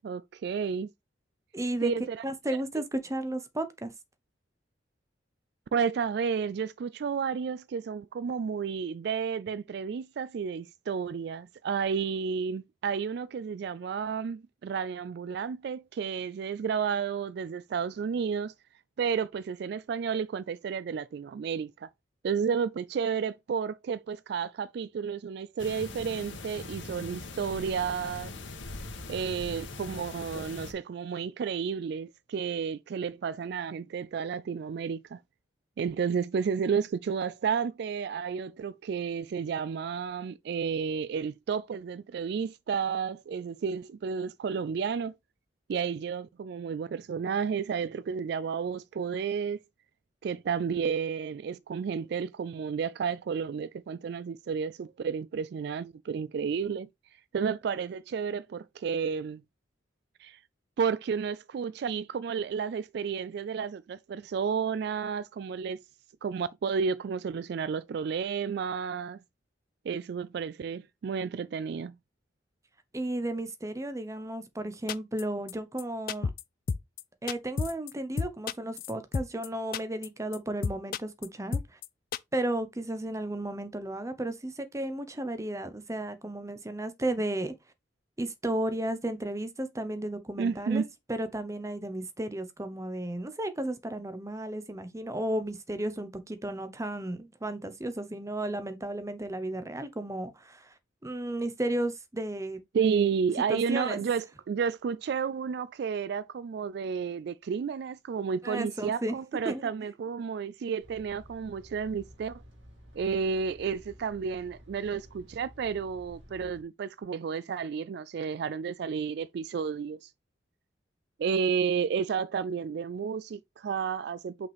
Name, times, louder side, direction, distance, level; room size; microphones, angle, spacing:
voice 1, 0.0-0.9 1.8-2.2 5.7-18.5 19.0-21.9 22.2-28.3 29.1-35.2 35.8-45.2 45.7-49.6 50.2-56.9 57.3-59.4 60.2-60.4 60.8-65.8 66.2-69.2 69.9-71.9 90.4-90.9 102.7-112.4 113.0-120.1 121.2-124.5, right 6 dB, 60° right, 0.3 m, -31 dB
voice 2, 1.5-1.9 2.2-3.9 72.9-76.3 77.2-81.6 82.3-87.5 88.2-90.8 91.1-100.7 101.0-102.6 103.5-104.0 108.4-109.1 109.4-109.7, right 1 dB, 15° right, 0.9 m, -33 dB
sound 1, 25.6-30.7, left 2 dB, 85° left, 1.6 m, -41 dB
sound 2, 74.9-75.2 75.5-75.6 75.8-75.9 76.1-76.4 76.7-77.0 77.3-77.9 78.2-79.5 79.7-80.1 80.3-80.4 80.6-81.3 81.5-81.9 82.1-82.2, left 5 dB, 50° left, 0.4 m, -31 dB
sound 3, 110.8-116.6, equal, 80° right, 2.2 m, -53 dB
6.0 x 5.1 x 3.4 m
head